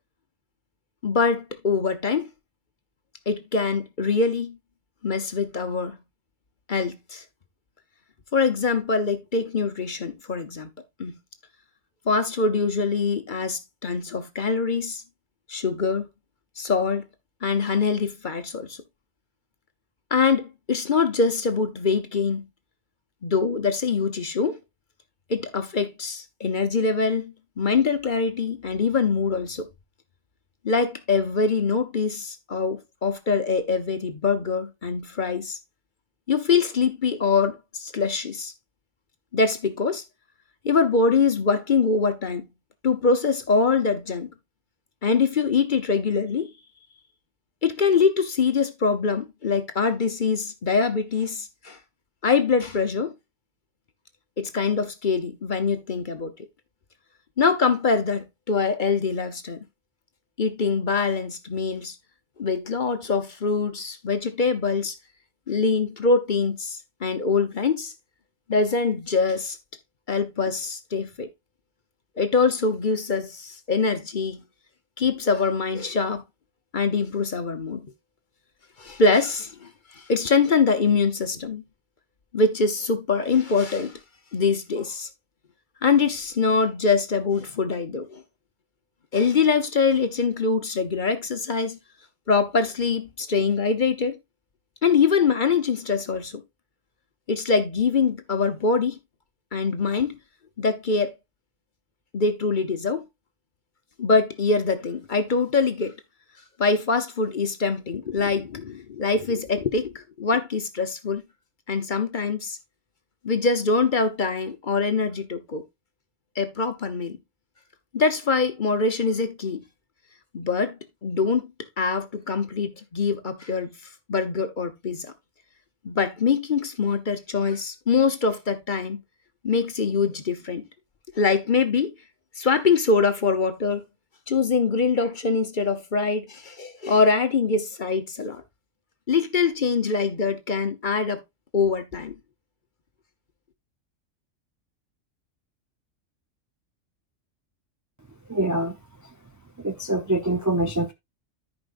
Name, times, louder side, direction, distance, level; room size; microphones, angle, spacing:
voice 1, 1.0-2.3 3.3-4.6 5.0-6.0 6.7-7.2 8.3-10.7 11.0-11.2 12.1-15.0 15.5-16.1 16.6-17.0 17.4-18.8 20.1-22.4 23.2-24.6 25.3-29.7 30.6-35.6 36.3-38.5 39.3-40.0 40.6-42.5 42.8-44.3 45.0-46.5 47.6-51.8 52.2-53.1 54.4-56.3 57.4-59.6 60.4-61.9 62.4-64.9 65.5-67.9 68.5-69.6 70.1-71.3 72.2-74.4 75.0-76.2 76.7-77.9 78.8-81.6 82.3-84.0 84.3-85.1 85.8-88.2 89.1-91.8 92.3-94.2 94.8-96.4 97.3-99.0 99.5-100.1 100.6-101.1 102.1-103.0 104.0-105.9 106.6-111.2 111.7-112.6 113.2-115.6 116.4-117.2 117.9-119.6 120.3-121.5 121.8-123.7 124.1-125.1 125.8-129.0 129.4-130.6 131.1-131.9 132.4-133.8 134.3-138.4 139.1-141.2 141.5-142.1, left 4 dB, 40° left, 1.0 m, -24 dB
voice 2, 148.3-148.7 149.6-150.9, right 1 dB, 20° right, 0.5 m, -24 dB
14.0 x 5.0 x 2.5 m
omnidirectional pair, 1.3 m